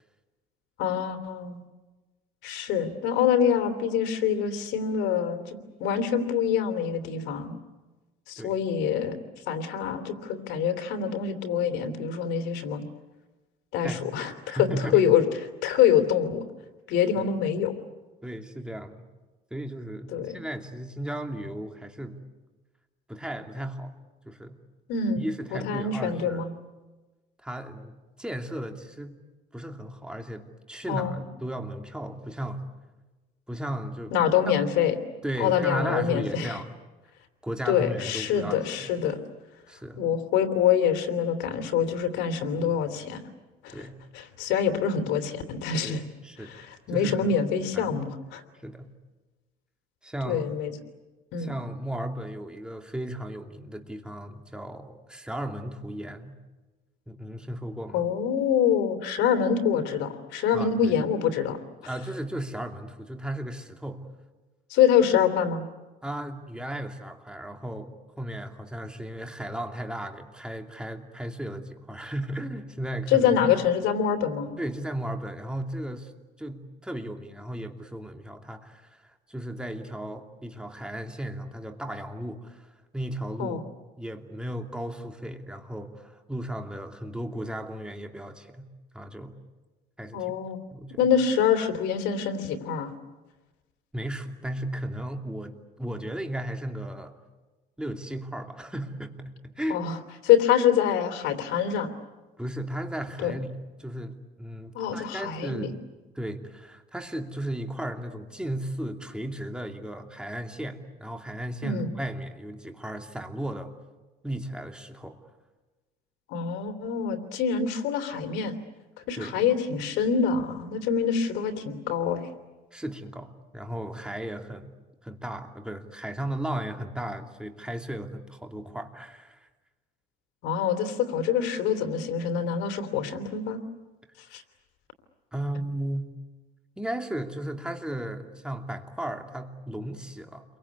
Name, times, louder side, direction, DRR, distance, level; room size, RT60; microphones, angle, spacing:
voice 1, 0.8-1.6 2.4-7.6 8.3-9.2 9.5-12.8 13.7-14.7 14.9-15.2 15.6-16.4 16.9-17.7 20.1-20.4 24.9-25.2 25.5-26.5 30.9-31.2 34.1-34.9 35.4-36.6 37.7-39.2 40.0-43.2 43.6-43.9 44.1-46.0 46.4-48.4 50.2-50.7 51.3-51.5 57.9-61.6 64.7-65.6 73.1-74.6 83.4-83.6 90.1-90.6 91.0-92.9 99.7-99.9 100.2-101.9 103.2-103.3 104.7-105.7 111.6-111.9 116.3-118.5 119.1-122.3 130.4-133.6 134.3-134.4, left 8 dB, 90° left, 7 dB, 3.2 m, -25 dB
voice 2, 14.5-15.0 17.2-17.3 18.2-19.0 19.5-22.2 23.1-23.9 24.2-24.6 25.2-26.4 27.4-29.2 29.5-32.6 33.5-34.1 35.2-36.7 37.4-38.9 39.7-40.0 43.7-44.0 45.8-46.5 46.9-47.3 47.7-47.9 48.6-48.9 50.0-50.4 51.4-56.4 57.1-58.0 60.5-61.0 61.8-64.1 66.0-73.5 74.6-76.1 76.4-79.0 79.3-83.6 84.0-88.7 88.9-89.3 90.0-90.3 90.7-91.1 93.9-95.5 95.8-97.2 97.8-99.9 102.4-105.8 106.1-113.7 114.2-115.2 119.2-119.4 122.7-124.7 125.0-129.5 135.3-136.1 136.8-140.4, right 1 dB, 5° right, 4 dB, 2.7 m, -35 dB
30.0 x 23.5 x 8.5 m, 1.2 s
cardioid pair, 110°, 17 cm